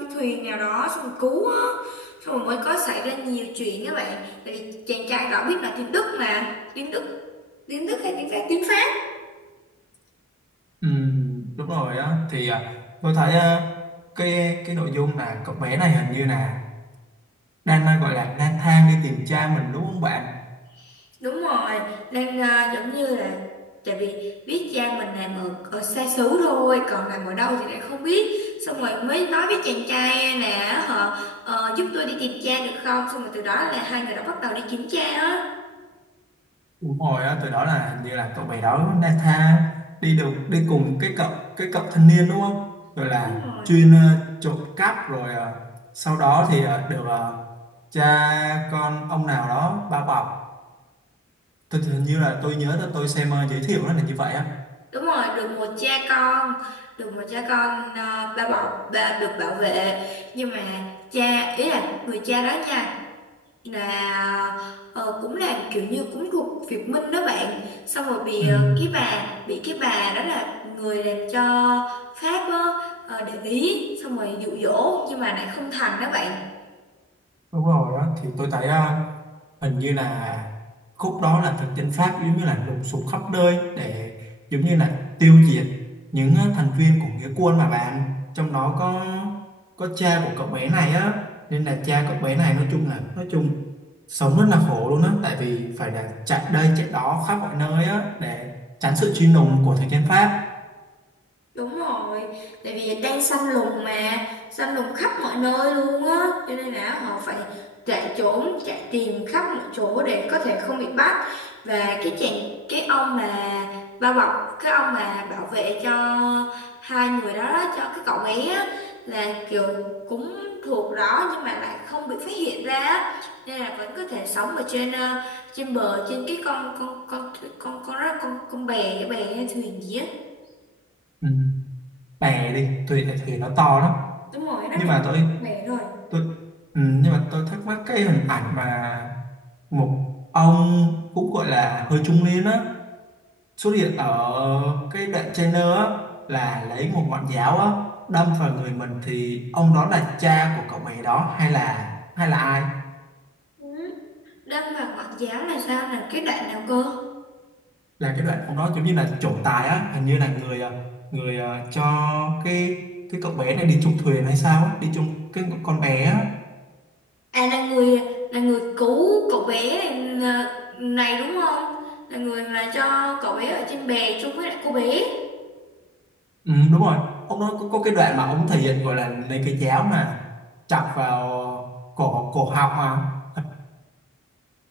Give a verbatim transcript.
thuyền nào đó xong rồi cứu á, xong rồi mới có xảy ra nhiều chuyện các bạn. Tại vì chàng trai rõ biết là tiếng Đức mà, tiếng Đức, tiếng Đức hay tiếng Pháp, tiếng Pháp. Ừm, đúng rồi á, thì à, tôi thấy à, cái cái nội dung là cậu bé này hình như là đang à, gọi là lang thang đi tìm cha mình đúng không bạn? Đúng rồi, đang à, giống như là tại vì biết cha mình làm ở, ở xa xứ thôi, còn làm ở đâu thì lại không biết. Xong rồi mới nói với chàng trai là họ ờ, giúp tôi đi tìm cha được không? Xong rồi từ đó là hai người đã bắt đầu đi kiếm cha á. Đúng rồi á, từ đó là hình như là cậu bé đó lang thang đi được đi cùng cái cậu cái cậu thanh niên đúng không? Rồi là Đúng rồi. chuyên à, trộm cắp rồi à, sau đó thì à, được à, cha con ông nào đó bao bọc. Tôi hình như là tôi nhớ là tôi xem à, giới thiệu nó là như vậy á. Đúng rồi, được một cha con, được một cha con ờ, ba bọc, ba được bảo vệ. Nhưng mà cha, ý là người cha đó nha, là ờ, cũng là kiểu như cũng thuộc Việt Minh đó bạn. Xong rồi bị ờ, cái Ừm, bà bị cái bà đó là người làm cho Pháp á, ờ, để ý, xong rồi dụ dỗ nhưng mà lại không thành đó bạn. đúng rồi á, thì tôi thấy à, hình như là khúc đó là thực dân Pháp giống như là lùng sục khắp nơi để giống như là tiêu diệt những ờ, thành viên của nghĩa quân mà bạn, trong đó có có cha của cậu bé này á, nên là cha cậu bé này nói chung là nói chung sống rất là khổ luôn á, tại vì phải là chạy đây chạy đó khắp mọi nơi á để tránh sự truy lùng của thực dân Pháp. Đúng rồi, tại vì đang săn lùng mà, săn lùng khắp mọi nơi luôn á, cho nên là họ phải chạy trốn, chạy tìm khắp mọi chỗ để có thể không bị bắt. Và cái chàng, cái ông mà bao bọc, cái ông mà bảo vệ cho hai người đó, đó cho cái cậu bé á, là kiểu cũng thuộc đó nhưng mà lại không bị phát hiện ra á, nên là vẫn có thể sống ở trên ờ, trên bờ, trên cái con con con con con con con, con bè, cái bè hay thuyền gì á. Ừ. Bè đi thuyền thì nó to lắm, Đúng rồi, nó nhưng là mà tôi bè rồi. tôi ừ, nhưng mà tôi thắc mắc cái hình ảnh mà một ông cũng gọi là hơi trung niên á xuất hiện ở cái đoạn trailer á, là lấy một ngọn giáo á đâm vào người mình, thì ông đó là cha của cậu bé đó hay là hay là ai? Ừ. Đâm vào ngọn giáo là sao, là cái đoạn nào cơ? Là cái đoạn ông đó giống như là trổ tài á, hình như là người ờ, người ờ, cho cái cái cậu bé này đi chung thuyền hay sao á, đi chung cái con bé á. À, là người là người cứu cậu bé này đúng không, là người mà cho cậu bé ở trên bè chung với lại cô bé. Ừ, đúng rồi, ông đó có, có cái đoạn mà ông thể hiện gọi là lấy cái giáo mà chọc vào cổ cổ họng mà.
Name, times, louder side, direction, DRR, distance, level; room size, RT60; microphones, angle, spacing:
voice 1, 0.0-7.1 7.7-9.1 20.8-20.9 21.2-23.4 23.8-35.5 43.2-43.7 54.9-60.9 61.1-63.0 63.6-76.4 101.5-130.1 134.3-134.9 135.4-135.9 153.6-154.0 154.5-157.0 167.3-171.7 172.1-175.2, left 1 dB, 50° left, -3 dB, 5.2 m, -24 dB
voice 2, 10.8-12.7 13.0-13.7 14.2-16.6 17.7-20.3 36.8-39.8 40.0-42.6 43.0-43.4 43.7-45.6 46.0-47.4 47.9-50.4 51.7-54.5 68.4-68.8 77.5-79.1 79.6-80.5 81.0-84.1 84.5-85.7 86.1-89.4 89.8-91.2 91.5-93.6 94.1-98.5 98.8-100.4 131.2-131.5 132.2-134.0 134.8-135.4 136.1-136.3 136.7-139.2 139.7-140.0 140.3-142.7 143.6-146.0 146.3-152.7 158.0-160.8 161.1-162.8 163.1-166.3 176.5-180.2 180.7-181.7 182.0-183.1, right 1 dB, 20° right, 0 dB, 1.7 m, -20 dB
26.5 x 19.5 x 2.4 m, 1.3 s
head